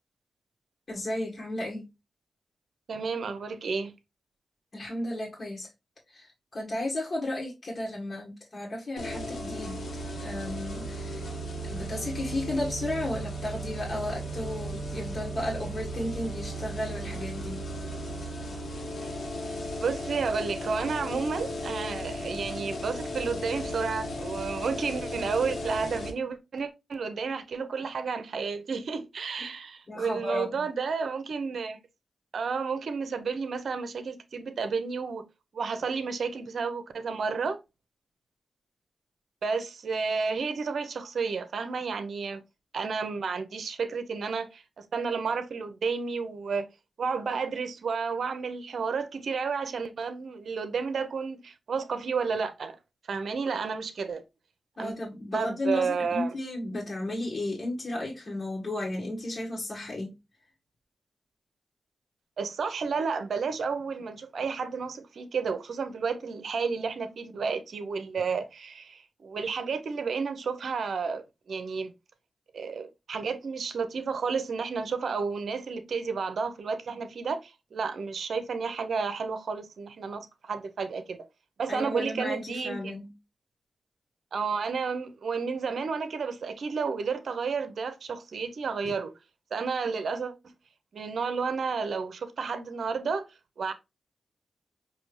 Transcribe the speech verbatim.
ازيك عاملة ايه؟ تمام، أخبارِك إيه؟ الحمد لله كويسة. كنت عايزة اخد رأيك كده لما بتتعرفي على حد جديد. أم، بتثقي فيه كده بسرعة ولا بتاخدي بقى وقت ويفضل بقى الأوفر ثينكينج يشتغل والحاجات دي؟ بُصّي هاقول لِك، هو أنا عمومًا آآ يعني باثق في اللي قدّامي بسرعة، وممكن من أول القعدة بيني وبين اللي قدّامي أحكي له كل حاجة عن حياتي. يا خبر والموضوع أبيض. ده ممكن آه، ممكن مسبب لي مثلًا مشاكل كتير بتقابلني و وحصل لي مشاكل بسببه كذا مرّة، بس آه، هي دي طبيعة شخصية، فاهمة؟ يعني أنا ما عنديش فكرة إن أنا أستنى لمّا أعرف اللي قدّامي و وأقعد بقى أدرس و وأعمل حوارات كتير أوي عشان أضمن اللي قدّامي ده أكون واثقة فيه والّا لأ، فاهماني؟ لأ، أنا مش كده. اه، طب أنا بغض ب النظر انتي بتعملي ايه، انتي رأيك في الموضوع، يعني انتي شايفة الصح ايه؟ الصح لا، لأ، بلاش أول ما نشوف أي حد نثق فيه كده، وخصوصًا في الوقت الحالي اللي إحنا فيه دلوقتي وال والحاجات اللي بقينا نشوفها يعني آآ حاجات مش لطيفة خالص إن إحنا نشوفها أو الناس اللي بتأذي بعضها في الوقت اللي إحنا فيه ده، لأ، مش شايفة إن هي حاجة حلوة خالص إن إحنا نثق في حد فجأة كده. بس أنا ايوه، باقول انا لِك أنا معاكي دي يمكن فعلا. آه، أنا م ومن زمان وأنا كده، بس أكيد لو قدرت أغيّر ده في شخصيتي هاغيّره. بس أنا للأسف من النوع اللي هو أنا لو شُفت حد النهارده وع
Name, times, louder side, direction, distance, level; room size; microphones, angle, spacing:
voice 1, 0.9-1.9 4.7-5.7 6.1-9.8 10.2-11.2 11.7-17.6 29.9-30.7 54.8-60.2 81.7-83.1 88.8-88.9, left 1 dB, 50° left, 1.5 m, -34 dB
voice 2, 2.9-3.9 19.8-31.8 32.3-35.3 35.5-37.6 39.4-42.4 42.7-46.7 47.0-52.8 53.1-54.2 54.8-54.9 55.3-56.3 62.4-71.9 72.5-81.2 81.6-82.9 84.3-89.1 89.5-90.5 90.9-93.3 93.6-93.7, right 5 dB, 75° right, 0.7 m, -31 dB
sound 1, 9.0-26.1, equal, 80° left, 1.5 m, -35 dB
5.1 x 2.7 x 3.1 m
cardioid pair, 45°, 0 cm